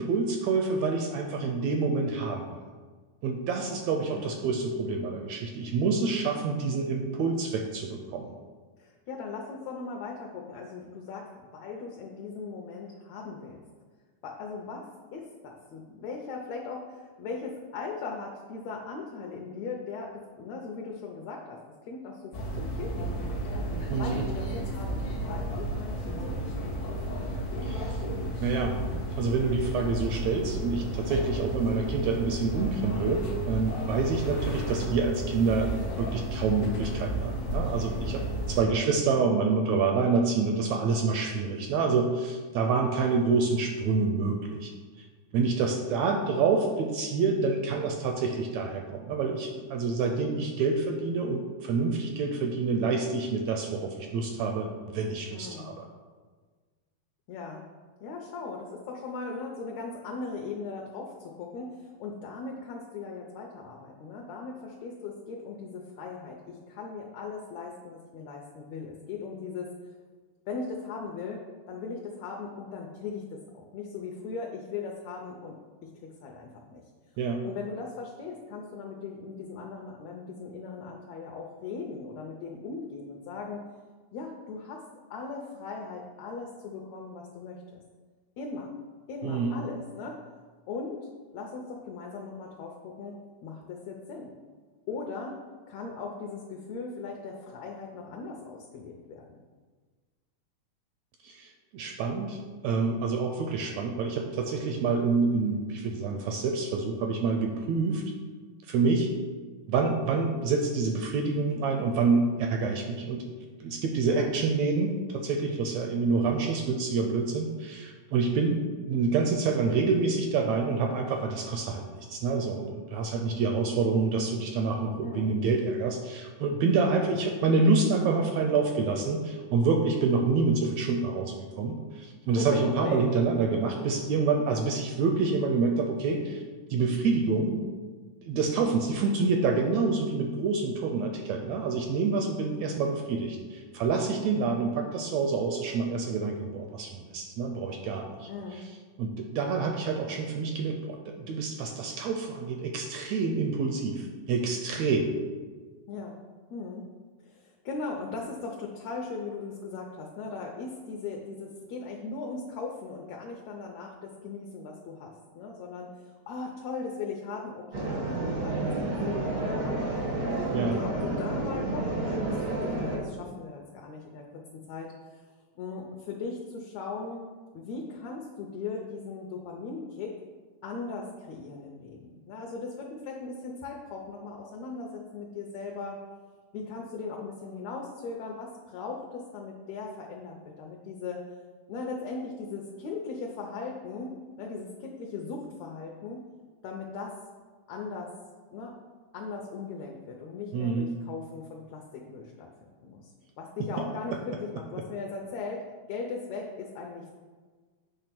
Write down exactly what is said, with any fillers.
Impulskäufe, weil ich es einfach in dem Moment habe. Und das ist, glaube ich, auch das größte Problem bei der Geschichte. Ich muss es schaffen, diesen Impuls wegzubekommen. Ja, dann lass uns doch nochmal weiter gucken. Also du sagst, weil du es in diesem Moment haben willst. Also was ist das? Welcher, vielleicht auch, welches Alter hat dieser Anteil in dir, der, ist, ne, so wie du es schon gesagt hast, das klingt nach so viel. Naja, also wenn du die Frage so stellst und ich tatsächlich auch in meiner Kindheit ein bisschen umkrempel, dann weiß ich natürlich, dass wir als Kinder wirklich kaum Möglichkeiten hatten. Ja, also ich habe zwei Geschwister und meine Mutter war alleinerziehend und das war alles immer schwierig. Ne? Also da waren keine großen Sprünge möglich. Wenn ich das da drauf beziehe, dann kann das tatsächlich daher kommen. Ne? Weil ich, also seitdem ich Geld verdiene und vernünftig Geld verdiene, leiste ich mir das, worauf ich Lust habe, wenn ich Lust habe. Ja, ja, schau, das ist doch schon mal, ne, so eine ganz andere Ebene, da drauf zu gucken. Und damit kannst du ja jetzt weiterarbeiten. Ne? Damit verstehst du, es geht um diese Freiheit. Ich kann mir alles leisten, was ich mir leisten will. Es geht um dieses, wenn ich das haben will, dann will ich das haben und dann kriege ich das auch. Nicht so wie früher, ich will das haben und ich kriege es halt einfach nicht. Ja. Und wenn du das verstehst, kannst du dann mit, dem, mit, diesem anderen, mit diesem inneren Anteil ja auch reden oder mit dem umgehen und sagen, ja, du hast alle Freiheit, alles zu bekommen, was du möchtest. Immer, immer, mhm. alles. Ne? Und lass uns doch gemeinsam nochmal drauf gucken, macht das jetzt Sinn? Oder kann auch dieses Gefühl vielleicht der Freiheit noch anders ausgelebt werden? Spannend, also auch wirklich spannend, weil ich habe tatsächlich mal, in, in, ich würde sagen fast Selbstversuch, habe ich mal geprüft für mich, wann, wann setzt diese Befriedigung ein und wann ärgere ich mich. Und es gibt diese Action-Läden tatsächlich, was ja irgendwie nur Ramsch ist, günstiger Blödsinn. Und ich bin eine ganze Zeit lang regelmäßig da rein und habe einfach, weil das kostet halt nichts. Ne? So, du hast halt nicht die Herausforderung, dass du dich danach noch wegen dem Geld ärgerst. Und bin da einfach, ich habe meine Lust einfach mal freien Lauf gelassen und wirklich, ich bin noch nie mit so vielen Stunden nach Hause gekommen. Und das habe ich ein paar Mal hintereinander gemacht, bis irgendwann, also bis ich wirklich immer gemerkt habe, okay, die Befriedigung des Kaufens, die funktioniert da genauso wie mit großen, teuren Artikeln. Ne? Also ich nehme was und bin erstmal befriedigt. Verlasse ich den Laden und packe das zu Hause aus, ist schon mein erster Gedanke, boah, was für ein Mist, ne? Brauche ich gar nicht. Und daran habe ich halt auch schon für mich gemerkt, boah, du bist, was das Kaufen angeht, extrem impulsiv. Extrem. Ja, hm. Genau, und das ist doch total schön, wie du das gesagt hast. Ne? Da ist diese, dieses, es geht eigentlich nur ums Kaufen und gar nicht dann danach das Genießen, was du hast. Ne? Sondern, oh toll, das will ich haben, okay. Ja. Und da mal gucken, das schaffen wir jetzt gar nicht in der kurzen Zeit, für dich zu schauen, wie kannst du dir diesen Dopaminkick anders kreieren im Leben. Ne? Also das wird vielleicht ein bisschen Zeit brauchen, nochmal auseinandersetzen mit dir selber. Wie kannst du den auch ein bisschen hinauszögern? Was braucht es, damit der verändert wird? Damit diese, ne, letztendlich dieses kindliche Verhalten, ne, dieses kindliche Suchtverhalten, damit das anders, ne, anders umgelenkt wird und nicht mehr mhm. durch Kaufen von Plastikmüll stattfinden muss. Was dich ja auch gar nicht glücklich macht. Du hast mir jetzt erzählt, Geld ist weg, ist eigentlich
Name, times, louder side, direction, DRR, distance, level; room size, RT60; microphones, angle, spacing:
voice 1, 0.0-2.6 3.2-8.3 23.9-24.3 27.6-28.0 28.4-28.8 29.2-35.7 36.0-44.7 45.3-55.9 77.2-77.4 89.2-89.6 101.2-102.4 102.6-108.0 108.7-109.1 109.7-136.4 136.7-137.6 138.2-148.6 149.0-155.1 170.5-170.8 200.5-200.9, right 4 dB, 80° right, 3 dB, 1.6 m, -27 dB
voice 2, 4.1-4.4 8.8-13.6 14.2-23.7 23.9-26.8 38.6-38.9 55.3-55.8 57.3-57.7 58.0-69.7 70.5-75.6 75.8-76.8 77.4-83.6 84.1-84.8 85.1-87.8 88.4-88.8 89.1-90.2 90.7-94.3 94.9-95.4 95.7-99.4 114.1-114.3 125.0-125.4 132.4-133.0 148.3-148.7 155.9-156.2 156.5-156.9 157.2-170.0 170.7-175.2 175.6-177.2 177.5-180.1 180.6-186.0 186.5-191.2 191.7-196.2 196.6-197.2 197.7-198.1 198.5-198.8 199.1-202.5 202.8-207.1, left 4 dB, 75° left, 0 dB, 1.7 m, -39 dB
sound 1, 22.3-38.6, right 1 dB, 60° left, 0.9 m, -32 dB
sound 2, 167.7-173.0, right 2 dB, 55° right, 0.4 m, -30 dB
8.6 x 3.3 x 5.9 m, 1.4 s
omnidirectional pair, 3.7 m